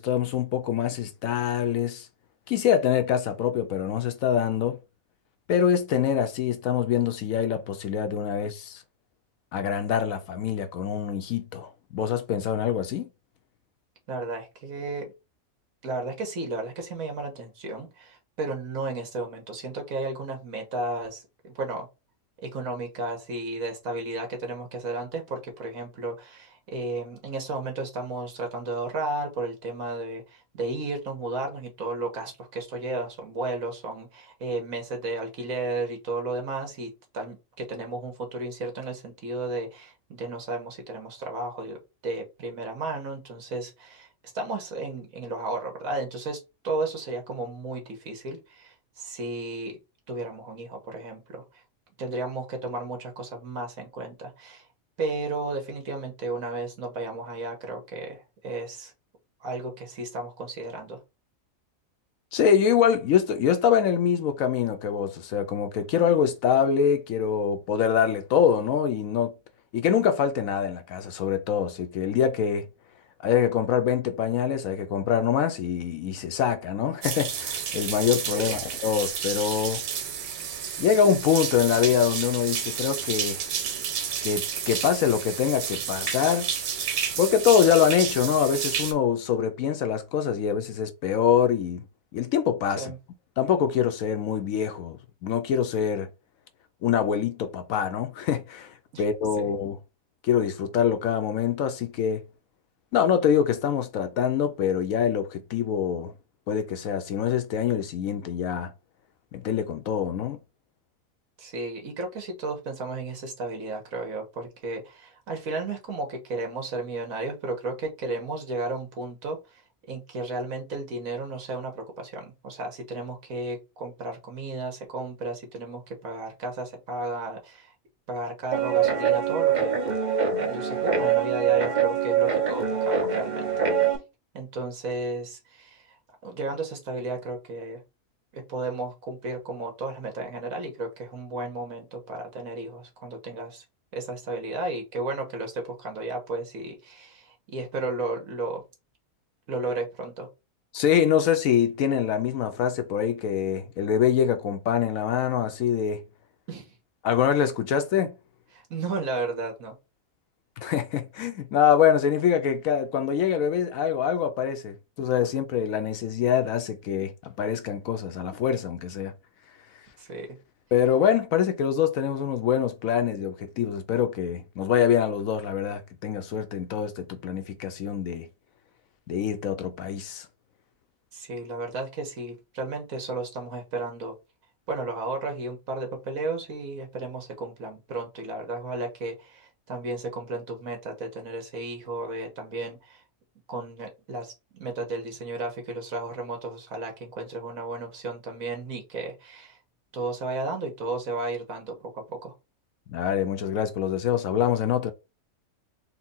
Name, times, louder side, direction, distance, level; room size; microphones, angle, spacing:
voice 1, 0.0-2.1 2.5-4.8 5.5-8.8 9.5-13.1 62.3-69.3 69.7-72.7 73.2-79.8 80.8-83.4 84.2-86.5 87.2-91.8 92.1-92.9 93.4-96.1 96.8-98.7 99.0-99.8 100.2-102.2 102.9-106.1 106.5-108.7 109.3-110.4 150.7-156.0 157.0-158.1 160.6-169.1 170.7-178.3 179.1-180.3 202.9-204.9, left 8 dB, 70° left, 1.0 m, -24 dB
voice 2, 14.1-15.1 15.8-21.9 22.4-41.8 42.0-44.1 44.3-46.4 46.6-49.8 50.1-51.6 52.0-54.7 55.0-58.9 59.4-61.0 78.5-78.6 92.8-93.0 98.9-99.0 99.4-99.5 111.4-119.6 119.9-127.7 128.1-129.8 130.5-133.5 133.8-133.9 134.3-135.9 136.2-137.8 138.3-143.6 143.9-148.6 149.5-150.3 156.5-156.8 158.5-159.8 170.0-170.4 181.1-184.1 184.7-193.0 193.5-199.6 199.9-202.3, right 2 dB, 70° right, 1.7 m, -33 dB
sound 1, 77.0-88.9, right 8 dB, 85° right, 1.3 m, -31 dB
Guitar, 128.5-134.0, right 8 dB, 40° right, 0.7 m, -24 dB
4.2 x 2.2 x 4.0 m
omnidirectional pair, 1.5 m